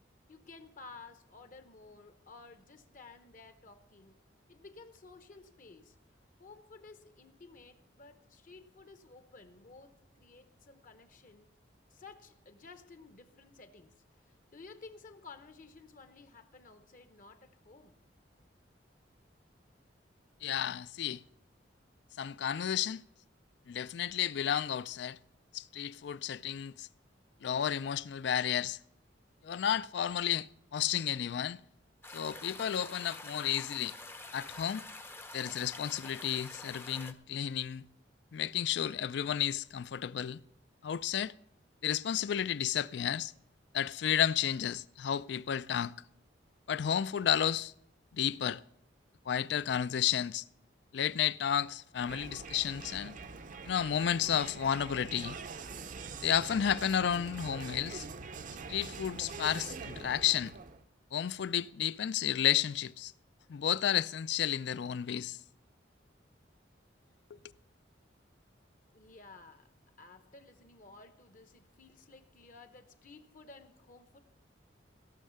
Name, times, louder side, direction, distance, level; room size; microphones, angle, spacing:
voice 1, 0.3-4.2 4.5-6.0 6.4-11.5 11.9-18.0 68.9-69.7 70.0-74.2, left 3 dB, 45° left, 0.9 m, -54 dB
voice 2, 20.4-21.2 22.2-23.0 23.7-25.2 25.5-26.9 27.4-28.8 29.4-31.6 32.1-34.0 34.3-34.8 35.3-37.8 38.3-40.4 40.8-41.3 41.8-43.3 43.7-45.9 46.7-47.7 48.1-48.6 49.3-50.4 50.9-53.1 53.7-55.4 56.2-58.1 58.7-60.5 61.1-63.1 63.5-65.4, left 9 dB, 65° left, 0.4 m, -32 dB
sound 1, 32.0-37.1, left 2 dB, 10° left, 0.6 m, -47 dB
Crowd, 52.0-60.8, right 4 dB, 45° right, 0.6 m, -44 dB
16.5 x 6.4 x 6.8 m
head